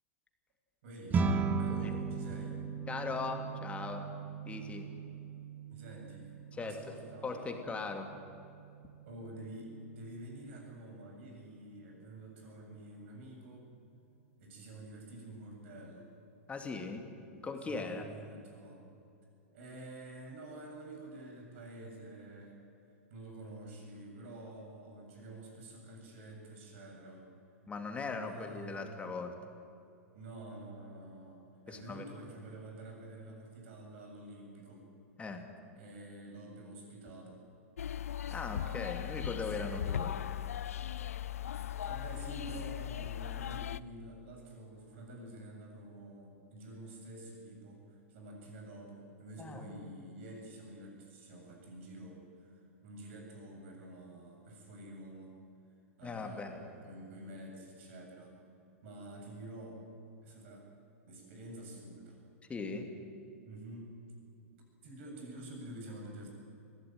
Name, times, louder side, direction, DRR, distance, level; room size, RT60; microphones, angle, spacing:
voice 1, 0.8-1.2 1.5-2.6 5.7-7.6 9.0-13.7 14.4-16.1 17.6-18.8 19.5-22.6 23.1-27.3 28.2-28.9 30.1-34.9 35.7-37.4 41.9-55.3 56.0-58.4 58.8-59.8 60.2-60.7 61.1-62.2 63.4-64.0 64.4-64.5 64.8-66.3, right 1 dB, 60° right, 1 dB, 8.0 m, -48 dB
sound 1, 1.1-10.6, right 5 dB, 25° right, 1.7 m, -38 dB
voice 2, 2.9-4.1 4.5-4.9 6.5-6.9 7.2-8.1 16.5-17.0 17.4-18.0 27.7-29.3 31.7-32.0 35.2-35.4 38.3-40.1 49.4-49.8 56.0-56.6 62.5-62.9, left 4 dB, 15° left, 4 dB, 2.7 m, -39 dB
sound 2, 37.8-43.8, left 10 dB, 80° left, 0.5 m, -38 dB
22.0 x 16.5 x 9.4 m, 2.6 s
hypercardioid pair, 105°, 8 cm